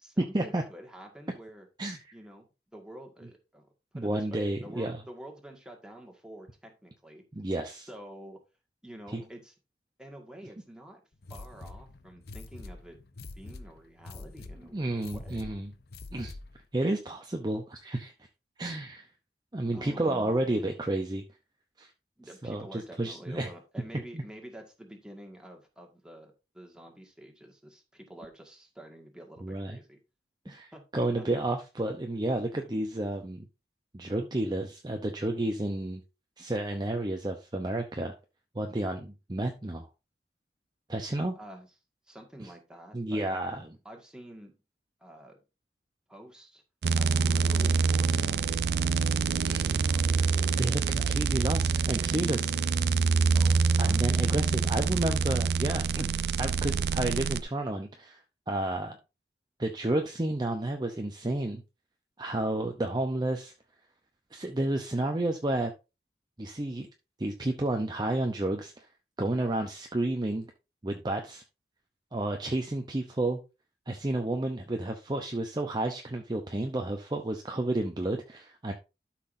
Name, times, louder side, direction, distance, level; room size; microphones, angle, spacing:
voice 1, 0.0-1.7 2.1-3.7 3.9-7.3 7.8-8.4 8.8-9.5 10.0-11.0 11.3-13.0 13.3-15.4 19.7-20.8 22.2-30.0 30.7-31.3 41.4-41.7 42.1-43.4 43.9-44.5 45.0-45.4 46.1-46.6 47.0-51.6 53.3-54.1, right 1 dB, 5° right, 1.8 m, -48 dB
voice 2, 3.9-5.0 7.3-7.9 9.1-9.2 14.7-15.7 16.1-16.3 16.7-18.1 18.6-19.1 19.5-21.2 21.8-21.9 22.4-23.5 24.1-24.2 29.4-29.8 30.9-33.5 33.9-36.0 36.4-38.1 38.5-39.9 40.9-41.4 42.4-42.5 42.9-43.7 49.5-49.6 50.6-52.5 53.8-56.1 56.4-58.2 58.5-59.0 59.6-61.6 62.2-63.5 64.3-65.7 66.4-66.9 67.2-68.9 69.2-70.5 70.8-71.4 72.1-73.4 73.9-78.7, right 1 dB, 25° right, 0.7 m, -31 dB
sound 1, 11.2-16.6, left 2 dB, 60° left, 0.7 m, -45 dB
sound 2, 46.8-57.4, right 5 dB, 65° right, 0.4 m, -26 dB
12.5 x 5.9 x 2.7 m
head